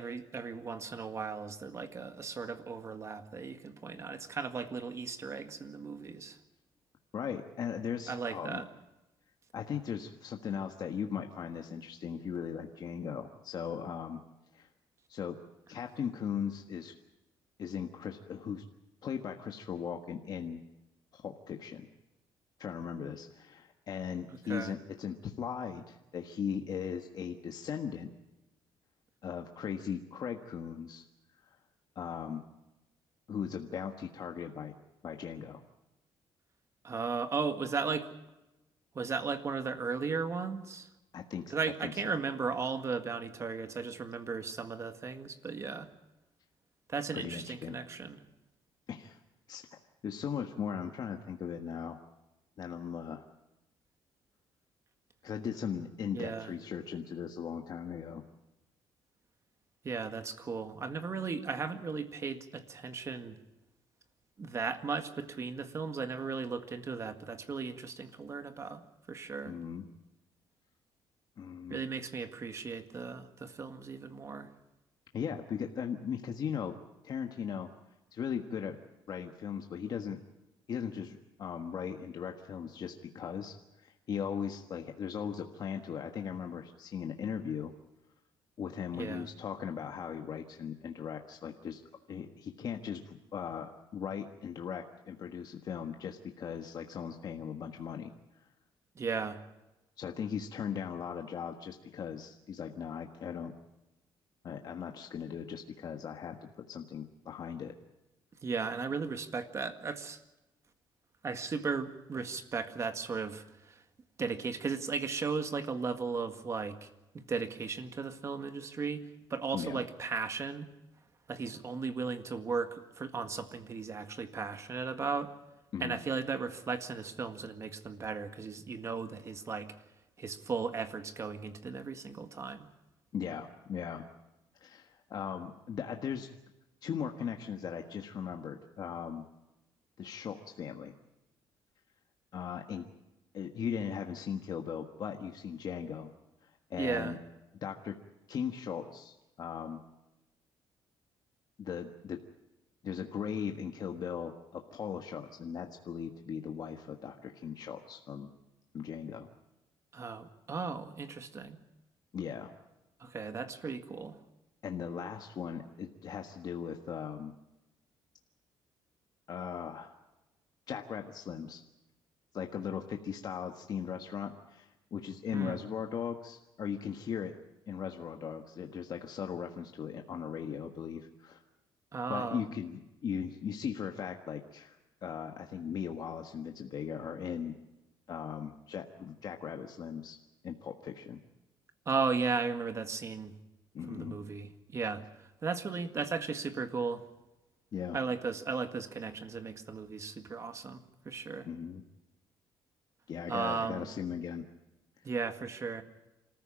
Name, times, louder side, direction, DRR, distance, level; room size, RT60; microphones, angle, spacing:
voice 1, 0.0-6.4 8.1-8.7 24.3-24.7 36.8-38.1 38.9-40.9 41.5-45.9 46.9-48.2 56.1-56.5 59.8-63.4 64.4-68.8 69.1-69.6 71.7-74.5 88.9-89.3 99.0-99.4 108.4-110.2 111.2-113.8 114.2-116.9 117.1-120.7 121.3-125.3 125.8-129.7 130.2-132.7 146.8-147.2 159.9-161.6 163.0-164.2 175.3-175.6 181.9-182.5 191.9-193.3 193.9-197.0 197.9-201.5 203.3-203.9 205.0-205.8, right 5 dB, 35° right, 8 dB, 1.9 m, -36 dB
voice 2, 7.1-8.6 9.5-14.2 14.5-14.7 15.1-15.4 15.7-16.9 17.6-18.6 19.0-20.6 21.1-21.9 22.6-28.1 29.2-31.0 31.4-31.6 31.9-32.4 33.3-34.7 35.0-35.6 41.1-41.4 41.8-41.9 47.1-47.8 48.9-49.2 49.5-52.0 52.6-53.3 55.2-58.2 69.4-69.9 71.4-71.8 75.1-76.7 77.0-77.7 78.1-78.8 79.1-80.2 80.7-87.7 88.6-91.8 92.1-98.1 98.4-98.5 100.0-103.5 104.4-107.7 119.5-119.8 125.7-126.0 133.1-134.1 134.6-136.3 136.8-139.2 140.0-140.9 142.3-142.8 143.3-146.1 146.4-147.2 147.6-148.0 148.3-149.8 151.6-152.2 152.8-158.3 158.7-159.3 162.1-162.5 164.6-167.3 169.3-169.9 170.7-171.6 172.3-177.3 177.7-181.4 182.1-187.6 188.1-190.2 190.4-191.2 193.7-194.2 197.7-198.0 201.4-201.8 203.1-204.4, left 7 dB, 50° left, 4 dB, 1.5 m, -38 dB
26.5 x 14.5 x 8.7 m, 1.0 s
cardioid pair, 125°, 9 cm